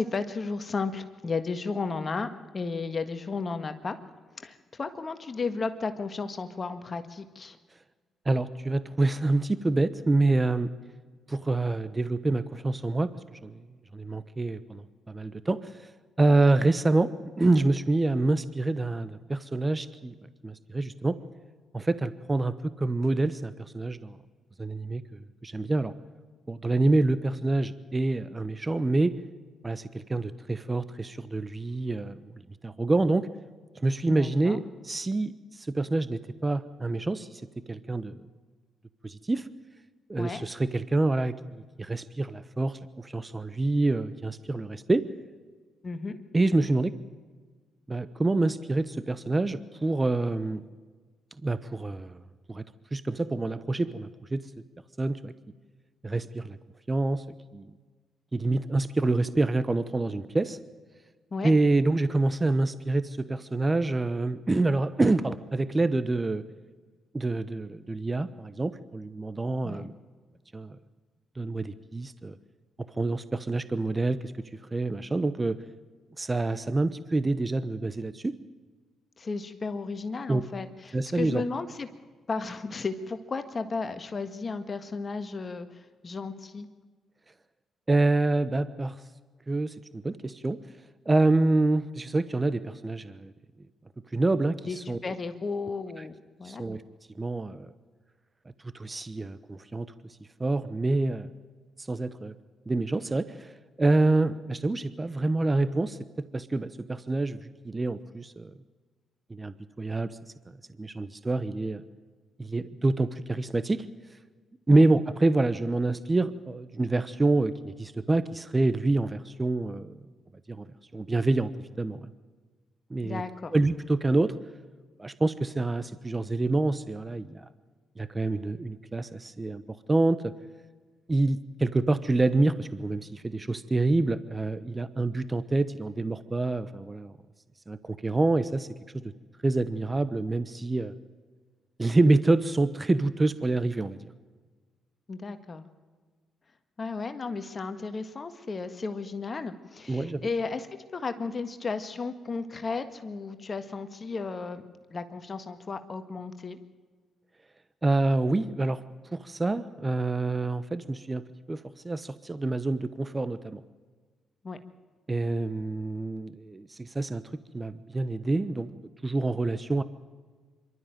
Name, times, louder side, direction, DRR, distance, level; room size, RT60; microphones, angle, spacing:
voice 1, 0.0-4.0 4.3-7.6 34.1-34.6 40.2-40.5 45.8-46.2 61.3-61.6 69.6-69.9 79.2-81.9 82.3-86.7 94.6-96.1 96.4-96.6 114.7-114.8 123.0-123.5 145.1-145.6 146.8-150.7 150.9-154.6 154.9-156.6 164.4-164.6, left 4 dB, 40° left, 9 dB, 1.7 m, -34 dB
voice 2, 8.2-10.7 11.3-13.1 13.4-13.6 13.9-15.9 16.2-17.1 17.4-20.1 20.4-21.2 21.7-24.2 24.6-25.9 26.5-29.1 29.6-32.2 32.6-33.3 33.8-37.4 37.7-38.1 39.0-39.5 40.1-45.1 46.3-46.9 47.9-50.6 51.4-52.2 52.5-52.6 52.9-54.4 55.0-55.3 56.0-56.6 56.9-57.2 57.5-57.7 58.3-60.6 61.4-66.4 67.1-69.9 70.5-70.8 71.4-72.4 73.0-75.6 76.2-78.3 80.3-80.4 80.9-81.4 87.9-89.0 89.5-90.6 91.1-93.3 94.1-95.0 96.4-96.8 97.1-97.7 98.7-99.9 100.4-101.3 101.8-102.3 102.7-103.5 103.8-106.0 106.3-108.5 109.3-110.2 110.8-111.8 112.4-113.8 114.7-119.9 120.5-120.7 120.9-121.5 121.8-122.1 122.9-123.2 123.5-124.3 125.0-127.4 128.0-129.6 129.9-130.3 131.1-137.1 137.7-138.7 139.4-141.0 141.8-144.0 149.9-150.3 157.8-158.8 159.1-161.2 161.5-163.6 165.1-167.2 167.5-169.8, right 2 dB, 25° right, 14 dB, 1.1 m, -27 dB
25.0 x 13.0 x 9.2 m, 1.4 s
supercardioid pair, 50°, 0 cm